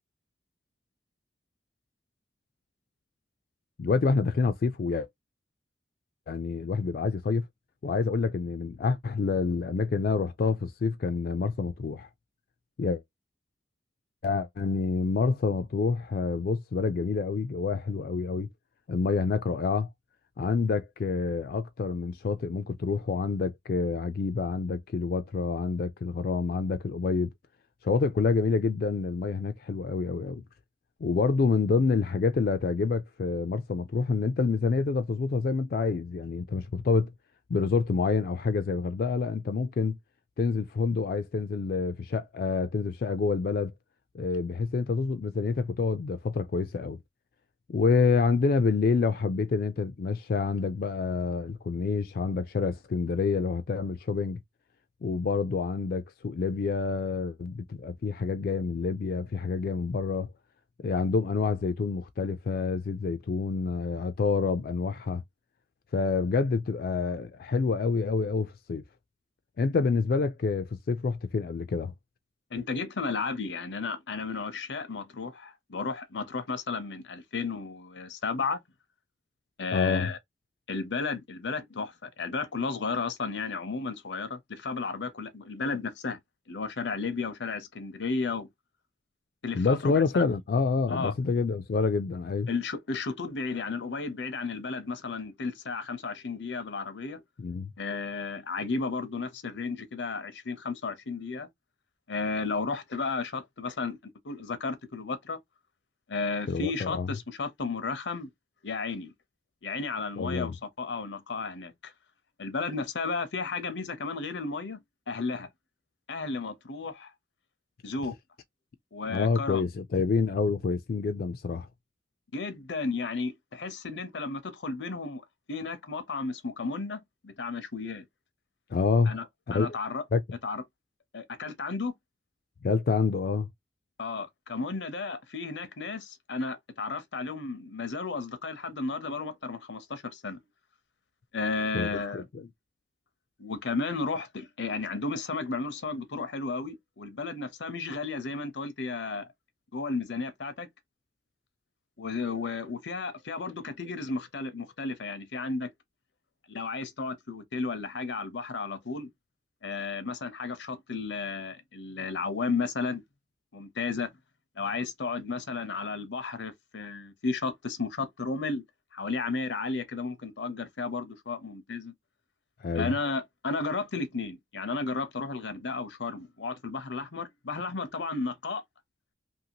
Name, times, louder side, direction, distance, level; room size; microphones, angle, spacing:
voice 1, 3.8-5.1 6.3-7.4 7.8-12.1 12.8-13.0 14.2-18.5 18.9-19.9 20.4-27.3 27.8-30.4 31.0-37.1 37.5-40.0 40.4-43.7 44.1-47.0 47.7-54.4 55.0-60.3 60.8-65.2 65.9-68.8 69.6-71.9 79.7-80.1 89.5-92.5 97.4-97.7 106.5-107.1 110.2-110.6 119.1-121.7 128.7-129.1 129.5-129.7 130.1-130.2 132.6-133.5 141.7-142.4 172.6-172.9, left 4 dB, 55° left, 0.3 m, -27 dB
voice 2, 72.5-78.6 79.6-80.2 80.7-86.2 86.5-88.5 89.4-90.2 90.9-91.1 92.5-97.2 97.8-101.5 102.1-105.4 106.1-108.3 108.6-109.1 109.6-110.5 110.8-111.9 112.4-114.8 115.1-115.5 116.1-117.1 117.8-118.1 118.9-119.7 122.3-128.0 129.1-129.2 129.5-130.0 130.4-130.6 131.1-131.9 134.0-140.4 141.3-142.2 143.4-149.2 149.7-150.7 152.0-155.7 156.5-159.1 159.6-163.0 163.5-164.1 164.6-168.6 168.9-171.9 172.7-178.6, left 4 dB, 85° left, 0.7 m, -33 dB
2.8 x 2.6 x 2.8 m
head